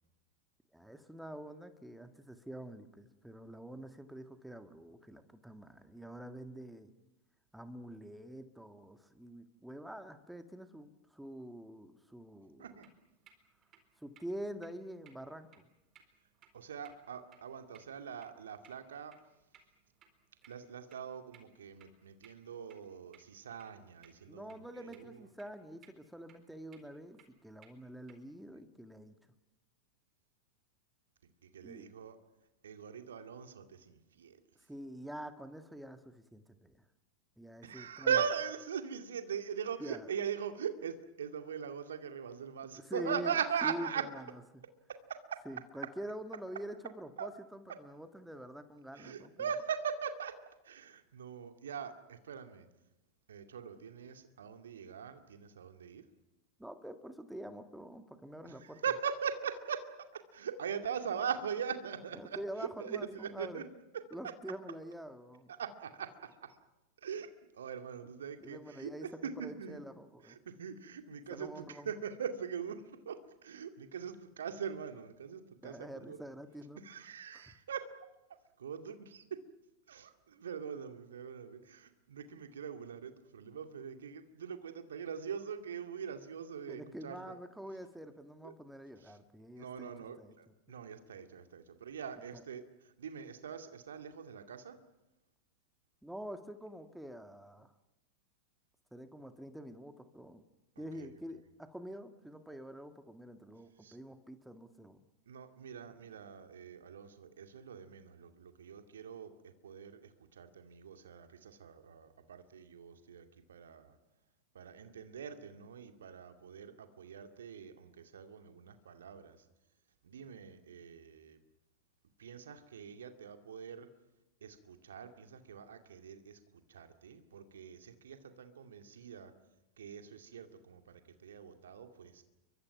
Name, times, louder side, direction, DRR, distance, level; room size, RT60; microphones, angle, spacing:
voice 1, 0.7-6.9 7.5-12.7 14.0-15.7 24.3-29.2 31.6-31.9 34.7-36.8 37.4-38.2 39.8-40.1 42.7-44.2 44.5-44.6 45.5-49.3 56.6-58.8 62.1-63.6 64.1-65.5 68.4-70.4 71.3-71.9 75.6-76.8 77.3-77.4 86.7-89.9 90.2-90.5 92.3-92.4 96.0-97.7 98.9-100.4 100.8-105.0, equal, 5° right, 8 dB, 1.9 m, -46 dB
sound 1, 12.8-28.4, right 7 dB, 30° right, 4.2 m, -66 dB
voice 2, 16.5-19.1 20.5-25.2 31.4-32.2 32.6-34.4 37.6-44.1 44.9-45.4 47.2-47.3 47.7-47.8 48.9-50.4 50.6-52.7 53.3-56.1 58.4-63.7 63.9-64.3 65.5-66.6 67.0-69.8 70.2-76.2 76.8-77.9 78.6-79.5 79.9-87.4 88.4-88.5 89.0-89.2 89.6-92.7 93.0-94.8 100.8-101.1 103.8-104.0 105.3-113.9 114.5-119.4 120.0-121.4 122.2-123.9 124.4-129.3 129.8-132.2, right 7 dB, 65° right, 7 dB, 2.3 m, -41 dB
29.0 x 24.0 x 6.0 m, 0.97 s
figure-of-eight pair, 90°, 0 cm